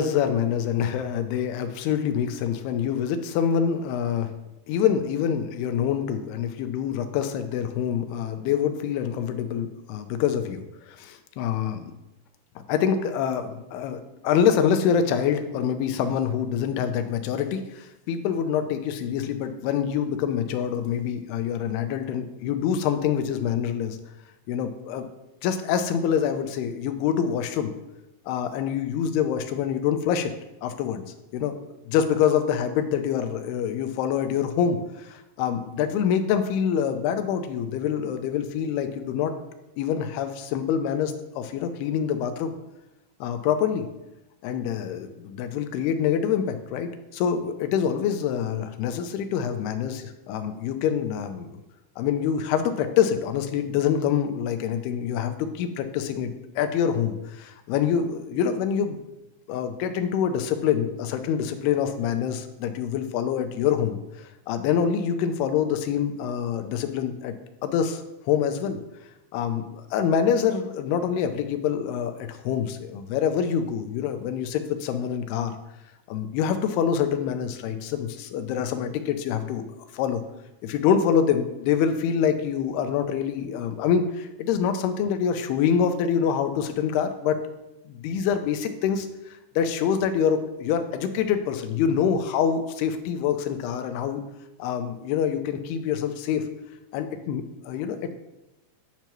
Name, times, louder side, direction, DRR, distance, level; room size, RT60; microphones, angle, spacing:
voice 1, 0.0-4.3 4.7-11.9 12.7-24.0 24.5-25.1 25.4-27.7 28.3-30.3 30.6-31.1 31.3-31.5 31.9-39.3 39.8-42.5 43.2-43.9 44.4-51.6 52.0-59.0 59.5-67.3 67.6-68.8 69.3-75.5 76.1-79.6 79.9-80.2 80.6-87.4 87.9-89.1 89.6-94.2 94.6-96.4 96.9-98.1, left 8 dB, 85° left, 8 dB, 2.6 m, -26 dB
10.5 x 5.7 x 3.0 m, 0.96 s
omnidirectional pair, 4.5 m